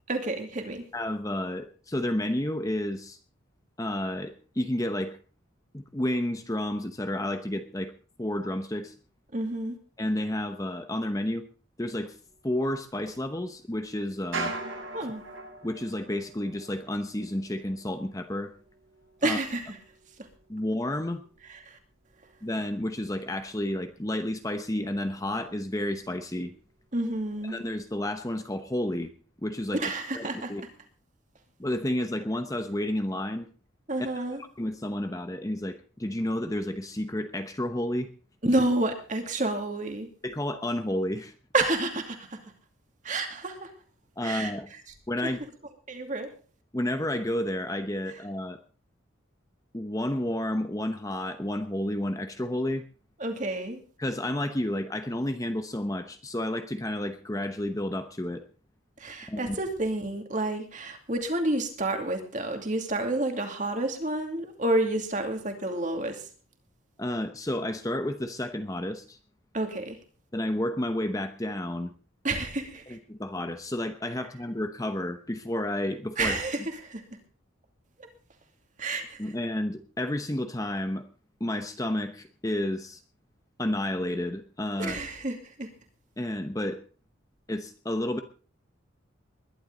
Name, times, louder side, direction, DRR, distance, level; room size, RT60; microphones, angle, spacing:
voice 1, 0.1-0.8 9.3-9.8 14.9-15.2 19.2-19.8 20.2-20.3 21.4-21.8 26.9-27.6 29.7-30.7 33.9-34.4 38.4-40.1 41.5-42.4 43.0-43.7 44.2-44.5 45.2-45.3 45.9-46.3 53.2-53.8 59.0-66.3 69.5-70.0 72.2-73.0 76.2-77.0 78.8-79.2 84.8-85.7, right 2 dB, 40° right, 4 dB, 2.6 m, -29 dB
voice 2, 0.9-3.2 3.8-5.2 5.7-7.9 8.2-8.9 10.0-11.5 11.8-12.2 12.4-14.5 15.0-15.1 15.6-18.5 19.2-19.4 20.5-21.2 22.4-26.5 27.5-29.1 29.4-29.8 30.1-30.6 31.6-33.5 34.6-38.1 40.2-41.3 44.2-44.7 45.1-45.4 46.7-48.6 49.7-52.8 54.0-58.4 59.3-59.6 67.0-69.2 70.3-71.9 72.9-76.4 79.2-81.1 81.4-83.0 83.6-85.0 86.2-86.8 87.5-88.2, left 1 dB, 15° left, 8 dB, 0.8 m, -31 dB
sound 1, 12.2-23.8 24.1-25.7 26.0-26.1 26.4-26.9 27.3-28.4 28.9-29.0, right 3 dB, 85° right, 7.7 m, -44 dB
21.0 x 11.5 x 3.9 m, 0.38 s
head